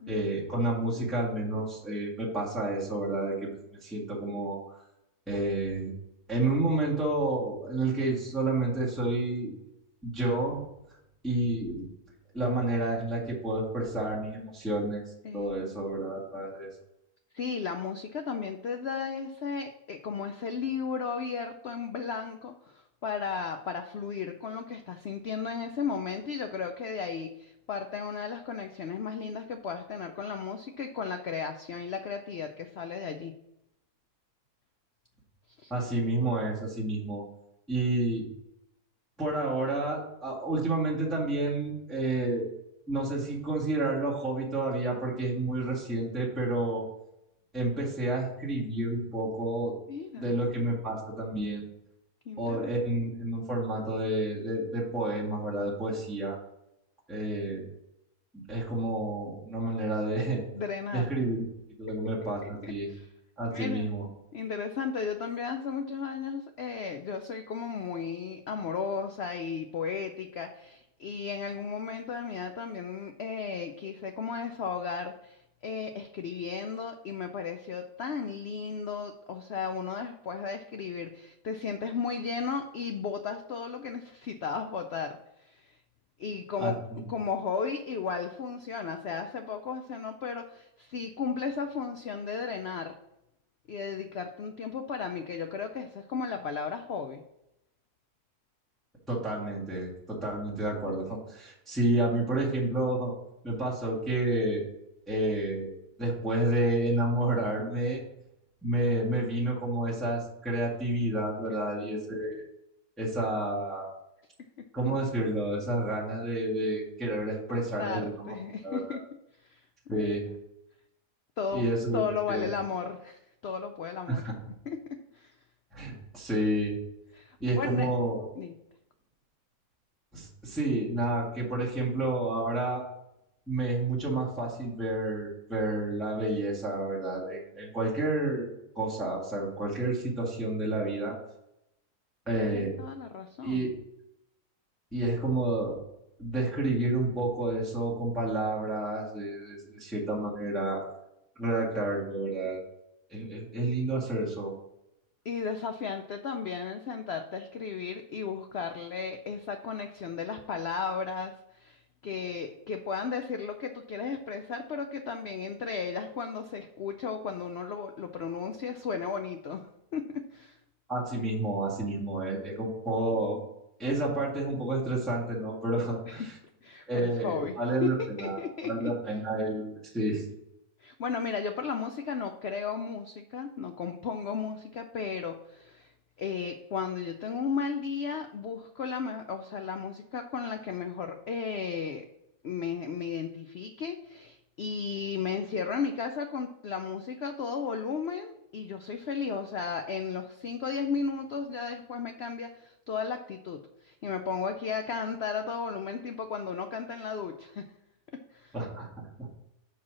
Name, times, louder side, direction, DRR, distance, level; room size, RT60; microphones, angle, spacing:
voice 1, 0.1-4.6 5.3-5.9 6.3-9.5 10.0-10.7 11.2-11.9 12.3-15.0 15.3-16.7 35.7-37.2 37.7-38.3 39.2-42.4 42.9-46.8 47.5-49.7 50.1-51.7 52.4-56.4 57.1-57.6 58.5-60.4 60.9-61.4 61.8-62.9 63.4-64.0 86.6-87.0 99.1-103.1 103.4-104.6 105.1-105.7 106.0-108.0 108.6-112.4 113.0-113.9 114.7-118.3 118.6-118.8 119.9-120.2 121.5-122.0 122.3-122.5 124.1-124.3 125.7-126.7 127.4-128.3 130.1-132.8 133.5-138.5 138.7-141.1 142.3-142.7 143.4-143.7 144.9-145.8 146.2-150.8 151.4-152.6 153.1-154.5 170.9-173.4 173.8-176.3 176.9-180.2 208.5-209.1, right 2 dB, ahead, -7 dB, 1.8 m, -30 dB
voice 2, 15.2-15.8 17.3-33.3 35.6-35.7 49.9-50.5 52.3-52.7 60.5-61.1 62.4-63.1 63.5-64.0 64.3-85.8 86.2-92.9 93.7-97.2 111.5-111.7 117.5-119.0 119.4-120.4 121.4-121.7 121.9-124.3 124.7-125.3 127.2-127.9 128.4-128.6 142.3-143.7 155.3-170.6 176.1-176.3 176.6-178.9 180.8-185.9 186.2-192.0 192.4-207.6 208.3-208.6, left 6 dB, 80° left, 7 dB, 0.5 m, -35 dB
5.8 x 4.6 x 6.2 m, 0.83 s
omnidirectional pair, 1.7 m